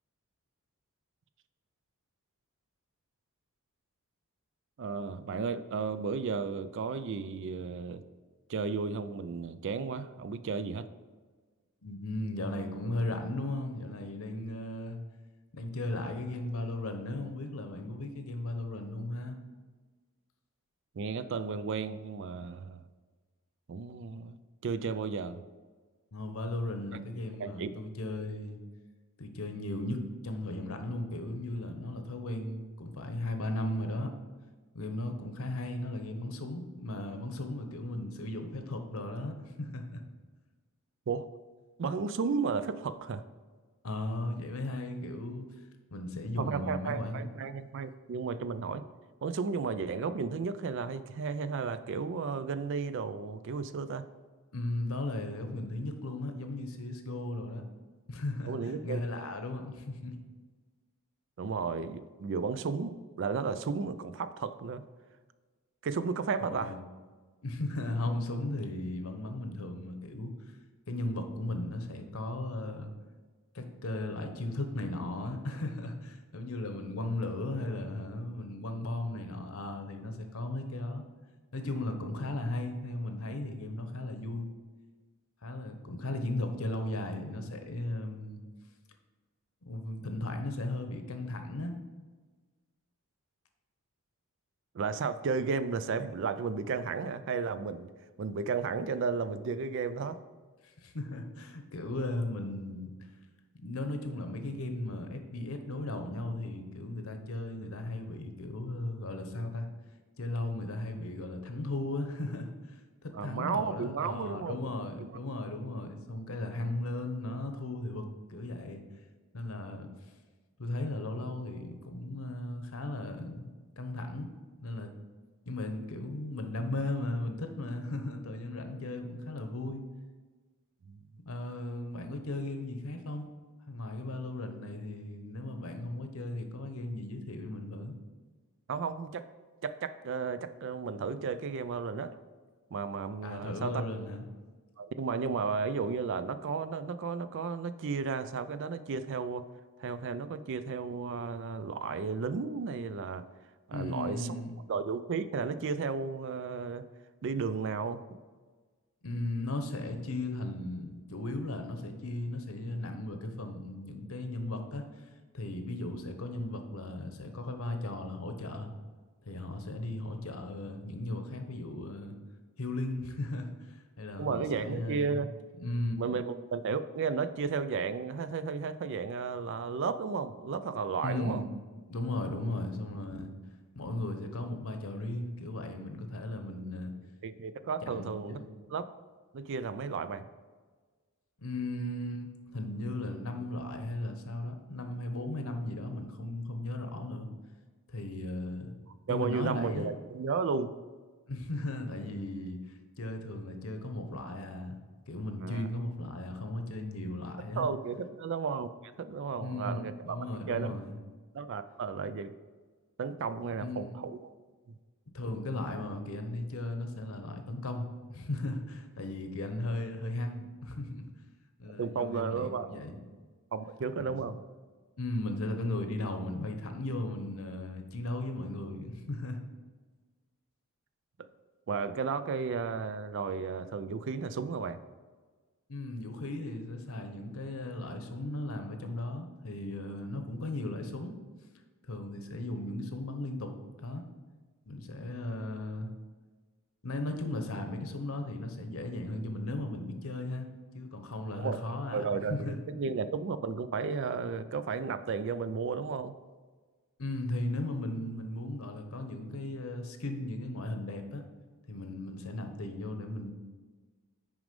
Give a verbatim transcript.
Ờ, Bạn ơi, ờ, bữa giờ có gì ờ, chơi vui không? Mình chán quá, không biết chơi gì hết. Ừ, dạo này cũng hơi rảnh đúng không? Dạo này đang ờ, đang chơi lại cái game Valorant đó, không biết là bạn có biết cái game Valorant không ha? Nghe cái tên quen quen nhưng mà cũng chưa chơi bao giờ. Ờ, Valorant là cái game Bạn mà chỉ tôi chơi tôi chơi nhiều nhất trong thời gian rảnh luôn, kiểu như là nó là thói quen cũng phải hai ba năm rồi đó. Game nó cũng khá hay, nó là game bắn súng mà bắn súng mà kiểu mình sử dụng phép thuật rồi đó. Ủa, bắn súng mà là phép thuật hả? Ờ vậy mới hay, kiểu mình sẽ Khoan dùng khoan ờ, khoan mấy khoan khoan khoan, khoan. khoan. Nhưng mà cho mình hỏi, bắn súng nhưng mà dạng góc nhìn thứ nhất hay là hay, hay, hay là kiểu uh, gunny đồ kiểu hồi xưa ta? Ừm, đó là góc nhìn thứ nhất luôn á, giống như xê ét giê ô rồi đó. Ủa, những Nghe game lạ đúng không? đúng rồi, vừa bắn súng là nó là súng mà còn pháp thuật nữa. Cái súng nó có phép hả ta? Rồi. Không, súng thì vẫn bắn bình thường, mà kiểu cái nhân vật của mình nó sẽ có ờ, các ờ, loại chiêu thức này nọ á. Giống như là mình quăng lửa hay là hả, mình quăng bom này nọ, ờ, thì nó sẽ có mấy cái đó. Nói chung là cũng khá là hay, theo mình thấy thì game nó khá là vui, khá là cũng khá là chiến thuật, chơi lâu dài thì nó sẽ ừm, thỉnh thoảng nó sẽ hơi bị căng thẳng á. Là sao, chơi game là sẽ làm cho mình bị căng thẳng hả? Hay là mình mình bị căng thẳng cho nên là mình chơi cái game đó? Kiểu ờ, mình nó nói chung là mấy cái game mà ép pê ét đối đầu nhau thì kiểu người ta chơi, người ta hay bị kiểu ờ, gọi là sao ta, chơi lâu người ta hay bị gọi là thắng thua á. Thích À, thắng đồ máu bị đó, máu đúng ờ đúng không? rồi, đúng rồi, đúng rồi, xong cái là hăng lên, nó thua thì vực, kiểu vậy. Nên là tôi thấy là lâu lâu thì cũng ờ, khá là căng thẳng, nên là nhưng mà kiểu mình đam mê mà, mình thích mà. Thời gian rảnh chơi cũng khá là vui. Ờ, Bạn có chơi game gì khác không? Ngoài cái Valorant này thì nếu mà bạn không có chơi thì có cái game gì giới thiệu cho mình với? Không không, chắc chắc chắc ờ, chắc ờ, mình thử chơi cái game Valorant đó. mà mà À, mà thử sao ta? Valorant hả? Nhưng mà nhưng mà ví dụ như là nó có nó nó có nó có nó chia ra sao, cái đó nó chia theo theo theo nó có chia theo ờ, loại lính hay là ờ, loại súng, Ừm, loại vũ khí, hay là nó chia theo ờ, đi đường nào? ừm, nó sẽ chia thành, chủ yếu là nó sẽ chia nó sẽ nặng về cái phần những cái nhân vật á. Thì ví dụ sẽ có nhân vật là sẽ có cái vai trò là hỗ trợ, thì họ sẽ đi hỗ trợ những nhân vật khác, ví dụ uh, healing. Hay là Nhưng mà họ cái dạng nó sẽ chia, ừm, mình mình mình, mình hiểu nghĩa là nó chia theo dạng theo, theo, theo, theo dạng ờ, là lớp đúng không, lớp hoặc là loại đúng không? ừm, đúng rồi, đúng rồi, xong rồi mỗi người sẽ có một vai trò riêng, kiểu vậy mình có thể là mình ờ, Thì, thì nó có thường chặn. thường nó, lớp nó chia làm mấy loại bạn? Ừm, hình như là năm loại hay là sao đó, năm hay bốn hay năm gì đó, mình không không nhớ rõ nữa. Thì ờ, Chơi nhưng mà bao nhiêu nói năm mà vậy lại lại không nhớ luôn? tại vì chơi thường là chơi có một loại à, kiểu mình chuyên có À, một loại à, không có chơi nhiều thích loại á. thôi, kiểu thích đó đúng không, kiểu thích đúng không, à, cái Ừm, cái đúng bạn rồi, chơi đúng đó, rồi. đó là là, là gì, tấn công hay là phòng Ừm, thủ? thường cái loại mà Kỳ Anh đi chơi nó sẽ là loại tấn công. Tại vì Kỳ Anh hơi hơi hăng. Nên là Xung vô phong game lên đúng gì cũng không, vậy. phòng là trước đó mình đúng không? ừm, mình sẽ là cái người đi đầu, mình bay thẳng vô, mình ờ, chiến đấu với mọi người. Và cái đó cái ờ, rồi ờ, thường vũ khí là súng các bạn? Ừm, vũ khí thì sẽ xài những cái loại súng nó làm ở trong đó, thì ờ, nó cũng có nhiều loại súng. Thường thì sẽ dùng những cái súng bắn liên tục đó. Mình sẽ ờ, nói nói chung là xài mấy cái súng đó thì nó sẽ dễ dàng hơn cho mình nếu mà mình biết chơi ha, chứ còn không là hơi Đúng khó rồi, à. rồi, rồi, rồi. Tất nhiên là súng mà mình cũng phải ờ, có phải nạp tiền cho mình mua đúng không? Ừm, thì nếu mà mình mình muốn gọi là có những cái ờ, skin, những cái ngoại hình đẹp á, thì mình mình sẽ nạp tiền vô để mình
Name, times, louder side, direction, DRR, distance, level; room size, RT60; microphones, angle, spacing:
voice 1, 4.8-8.0 8.5-10.9 21.0-22.8 23.7-24.4 24.6-25.4 27.4-27.8 41.1-41.3 41.8-43.2 46.4-48.8 49.2-54.1 58.5-59.0 61.4-64.8 65.8-66.7 94.7-97.9 98.2-100.2 113.1-114.6 115.0-115.1 130.9-131.0 138.7-139.3 139.6-142.2 142.7-143.8 144.8-149.5 149.8-153.2 153.7-154.3 154.7-156.9 157.2-158.0 174.2-175.3 176.0-181.4 182.4-182.5 187.2-188.4 188.7-188.9 189.3-190.3 199.1-200.8 205.4-205.7 207.6-208.7 209.0-210.2 210.5-210.8 211.3-212.3 213.0-214.3 221.8-222.7 223.5-224.4 231.7-234.8 251.4-251.6 251.9-256.1 262.4-262.6, right 5 dB, 60° right, 13 dB, 0.4 m, -33 dB
voice 2, 11.8-15.0 15.5-19.4 26.1-28.6 29.2-34.1 34.7-40.0 43.8-45.5 45.9-47.2 54.5-57.6 58.1-60.2 66.4-66.8 67.4-70.3 70.9-72.9 73.5-81.0 81.5-84.5 85.4-88.4 89.6-91.8 100.6-102.9 103.5-109.7 110.2-112.5 113.0-118.8 119.3-119.9 120.6-123.5 123.8-124.3 124.6-124.9 125.5-129.8 131.2-133.3 133.7-137.9 143.2-144.3 153.7-154.5 159.0-164.8 165.3-168.7 169.2-172.2 172.6-175.2 175.6-176.0 181.0-181.6 181.9-183.3 183.8-186.9 187.8-188.5 191.4-197.3 197.9-198.7 199.1-199.9 201.3-204.8 205.1-207.7 209.4-211.0 213.6-214.0 215.1-221.1 221.6-223.0 224.0-224.3 225.0-229.4 235.7-241.2 241.9-243.5 243.8-244.0 244.7-245.9 246.8-250.5 250.7-252.6 257.0-261.2 261.7-263.3, left 2 dB, 70° left, 6 dB, 0.9 m, -36 dB
6.3 x 5.0 x 5.2 m, 1.4 s
head